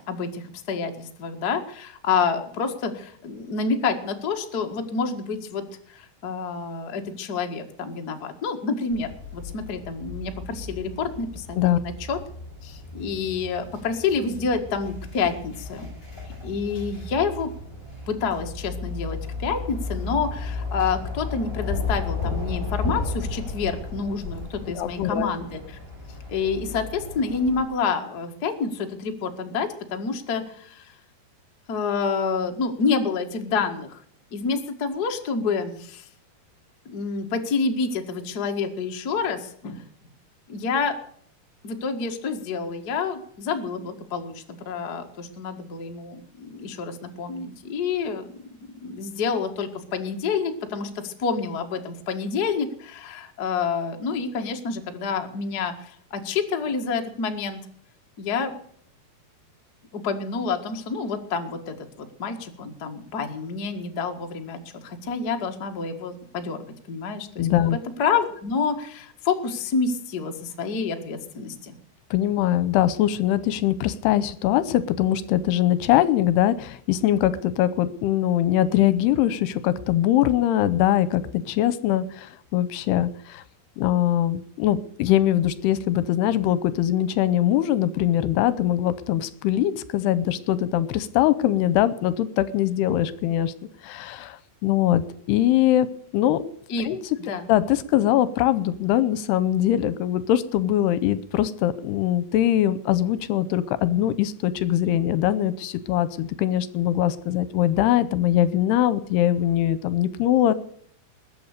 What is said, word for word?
об этих обстоятельствах, да, а просто намекать на то, что вот может быть вот э, этот человек там виноват. Ну, например, вот смотри, там меня попросили репорт написать, да. один отчет, и попросили его сделать там к пятнице. И я его пыталась честно делать к пятнице, но э, кто-то не предоставил там мне информацию в четверг нужную, кто-то из да, моей бывает. команды. И, и, соответственно, я не могла в пятницу этот репорт отдать, потому что э, ну, не было этих данных. И вместо того, чтобы м, потеребить этого человека еще раз, я в итоге что сделала? Я забыла благополучно про то, что надо было ему еще раз напомнить. И сделала только в понедельник, потому что вспомнила об этом в понедельник. Э, ну и, конечно же, когда меня отчитывали за этот момент, я упомянула о том, что ну вот там вот этот вот мальчик, он там парень, мне не дал вовремя отчет, хотя я должна была его подергать, понимаешь? То есть да. как бы это правда, но фокус сместила со своей ответственности. Понимаю, да, слушай, но это еще непростая ситуация, потому что это же начальник, да, и с ним как-то так вот, ну, не отреагируешь еще как-то бурно, да, и как-то честно вообще. Ну, я имею в виду, что если бы, ты знаешь, было какое-то замечание мужа, например, да, ты могла бы там вспылить, сказать, да что ты там пристал ко мне, да, но тут так не сделаешь, конечно. Вот, и, ну, в и, принципе, да. да, ты сказала правду, да, на самом деле, как бы то, что было, и просто ты озвучила только одну из точек зрения, да, на эту ситуацию. Ты, конечно, могла сказать, ой, да, это моя вина, вот я его не, там, не пнула,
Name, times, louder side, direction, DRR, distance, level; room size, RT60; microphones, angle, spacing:
voice 1, 0.0-12.2 12.6-15.9 16.4-17.5 18.1-25.8 26.3-31.0 31.7-34.0 34.3-36.1 36.8-39.8 40.5-41.0 41.6-48.2 48.8-57.6 58.2-58.5 59.9-71.7 96.7-96.9 97.2-97.5, left 5 dB, 45° left, 4 dB, 1.2 m, -28 dB
sound 1, 8.9-27.6, left 3 dB, 15° left, 5.7 m, -34 dB
voice 2, 24.8-25.3 67.4-67.8 72.1-83.4 83.8-93.5 93.8-94.4 94.6-95.9 96.1-96.4 96.8-97.0 97.5-110.5, left 12 dB, 80° left, 16 dB, 2.8 m, -22 dB
21.0 x 8.3 x 6.7 m, 0.62 s
omnidirectional pair, 4.8 m